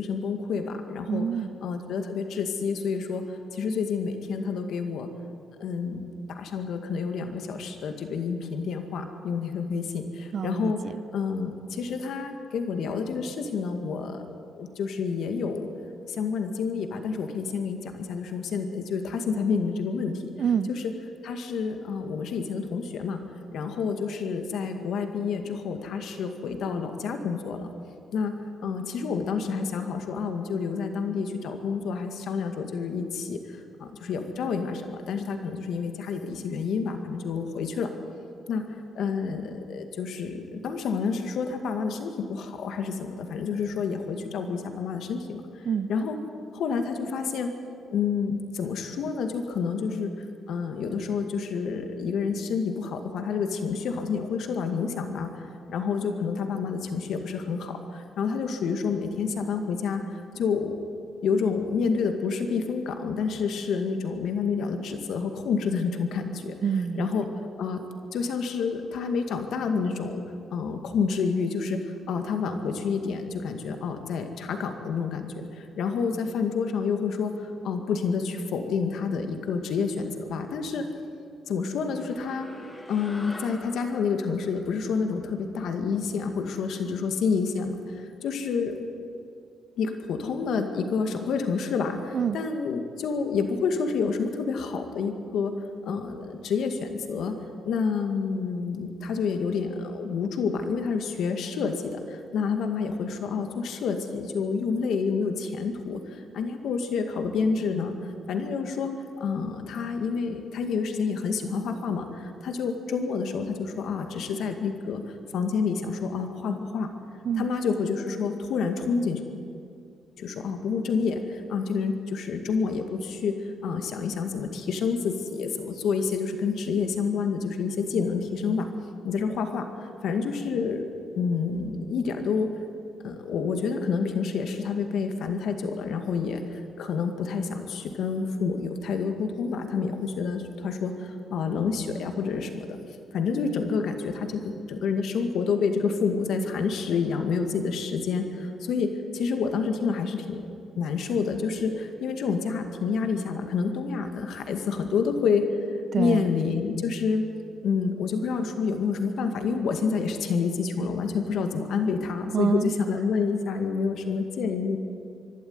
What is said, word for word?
神崩溃吧，然后，嗯。呃，觉得特别窒息。所以说其实最近每天他都给我，嗯，打上个可能有两个小时的这个音频电话，用那个微信。然哦，理后，解。嗯，其实他给我聊的这个事情呢，我就是也有相关的经历吧，但是我可以先给你讲一下，就是我现就是他现在面临的这个问题。就嗯。是他是呃，我们是以前的同学嘛，然后就是在国外毕业之后，他是回到老家工作了。那，呃，其实我们当时还想好说，啊，我们就留在当地去找工作，还商量着就是一起，啊，就是有个照应啊什么，但是他可能就是因为家里的一些原因吧，可能就回去了。那，呃，就是当时好像是说他爸妈的身体不好还是怎么的，反正就是说也回去照顾一下爸妈的身体嘛。嗯。然后后来他就发现，嗯，怎么说呢，就可能就是，呃，有的时候就是一个人身体不好的话，他这个情绪好像也会受到影响吧。然后就可能他爸妈的情绪也不是很好，然后他就属于说每天下班回家就有种面对的不是避风港，但是是那种没完没了的指责和控制的那种感觉。嗯，然后，理解。呃，就像是他还没长大的那种，呃，控制欲，就是，呃，他晚回去一点就感觉，哦，在查岗的那种感觉。然后在饭桌上又会说，哦，不停地去否定他的一个职业选择吧。但是怎么说呢，就是他，嗯，在他家乡的那个城市，也不是说那种特别大的一线，或者说甚至说新一线了，就是一个普通的一个省会城市吧。嗯。但就也不会说是有什么特别好的一个，呃，职业选择。那，嗯，他就也有点无助吧，因为他是学设计的，那他爸妈也会说，哦，做设计就又累又没有前途，啊，你还不如去考个编制呢。反正就是说，呃，他因为他业余时间也很喜欢画画嘛，他就周末的时候他就说，啊，只是在那个房间里想说，啊，画个画。他嗯。妈就会就是说突然冲进去，就说，啊，不务正业，啊，这个人就是周末也不去，啊，想一想怎么提升自己，怎么做一些就是跟职业相关的就是一些技能提升吧，你在这儿画画。反正就是，嗯，一点儿都呃，我我觉得可能平时也是他被被烦得太久了，然后也可能不太想去跟父母有太多的沟通吧，他们也会觉得他说，啊，冷血呀或者是什么的。反正就是整个感觉他这个整个人的生活都被这个父母在蚕食一样，没有自己的时间。所以其实我当时听了还是挺难受的，就是因为这种家庭压力下吧，可能东亚的孩子很多都会对。面临，就是，嗯，我就不知道说有没有什么办法，因为我现在也是黔驴技穷了，完全不知道怎么安慰他，所以我就嗯。想来问一下有没有什么建议？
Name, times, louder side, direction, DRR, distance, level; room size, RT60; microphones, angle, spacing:
voice 1, 0.0-1.3 1.6-5.1 5.6-10.8 11.1-15.7 16.2-20.3 20.7-20.8 21.2-23.2 23.5-27.7 28.1-28.4 28.6-37.9 38.5-38.7 39.0-45.4 45.9-46.2 46.5-47.5 47.9-50.1 50.5-55.3 55.7-60.8 61.2-66.6 67.0-67.3 67.6-67.8 68.1-70.2 70.5-75.3 75.5-80.9 81.5-82.5 82.9-88.8 89.8-95.5 95.8-97.3 97.6-107.9 108.3-115.0 115.3-116.9 117.4-119.2 120.2-123.4 123.6-128.7 129.0-132.5 133.0-142.8 143.1-150.4 150.8-157.3 157.6-164.8, left 5 dB, 75° left, 5 dB, 2.1 m, -28 dB
voice 2, 1.1-1.6 10.3-10.9 20.4-20.7 45.6-45.9 66.6-67.1 92.1-92.4 117.2-117.5 155.9-156.4 162.3-162.7, right 7 dB, 50° right, 13 dB, 0.7 m, -27 dB
sound 1, 81.8-86.5, left 2 dB, 20° left, 2.5 m, -46 dB
25.0 x 12.0 x 9.6 m, 2.3 s
cardioid pair, 90°, 0 cm